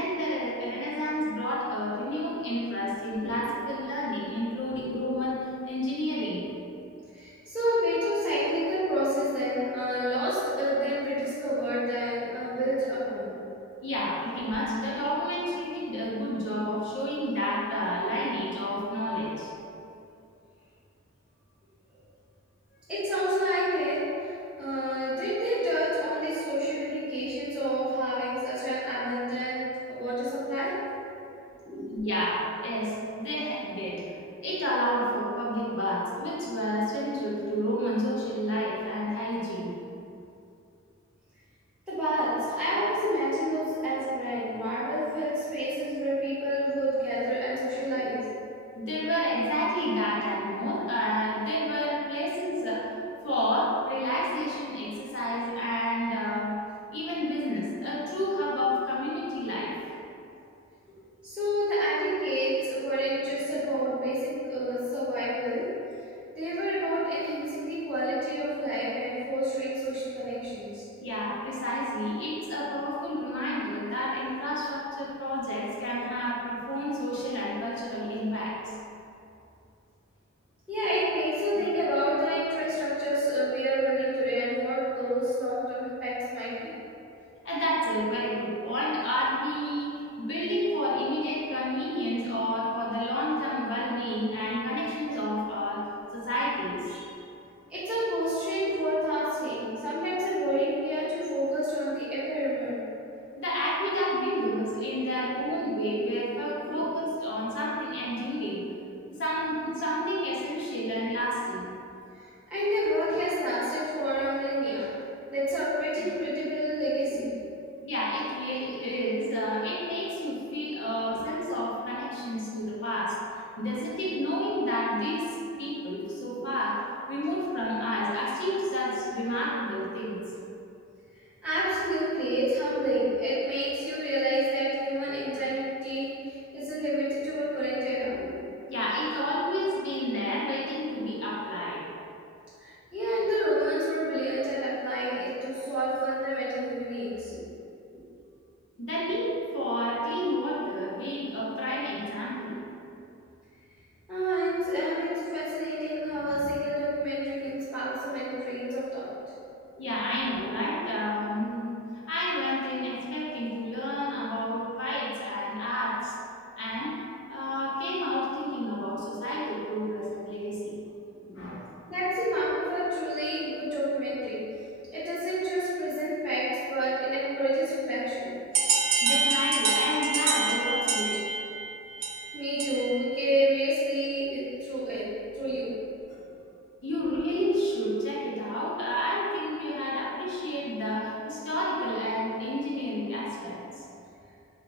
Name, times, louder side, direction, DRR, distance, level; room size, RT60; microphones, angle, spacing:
voice 1, 0.0-6.5 13.8-19.5 31.9-34.0 34.4-39.7 48.7-52.9 53.2-56.5 56.9-59.7 71.0-78.6 87.4-95.8 96.1-97.2 103.4-108.7 109.2-111.7 117.8-125.3 125.6-126.8 127.1-130.2 138.7-141.8 148.8-152.6 159.8-161.7 162.1-166.2 166.6-166.9 167.3-170.8 171.3-171.7 179.0-181.4 186.1-186.2 186.8-193.6, equal, 65° left, -5 dB, 0.8 m, -30 dB
voice 2, 7.1-13.4 13.7-13.9 22.9-30.7 31.6-31.9 41.9-48.2 60.9-65.7 66.4-70.8 80.7-86.7 97.7-102.8 106.6-106.8 112.2-112.3 112.5-114.9 115.3-117.3 131.4-138.4 142.6-147.4 154.1-159.1 159.8-159.9 171.2-171.4 171.9-174.4 174.9-178.3 182.3-185.0 185.3-185.7 186.1-186.2, equal, 5° right, -13 dB, 0.8 m, -29 dB
sound 1, 178.5-183.1, right 4 dB, 85° right, 0.4 m, -27 dB
3.3 x 2.6 x 2.9 m, 2.6 s
head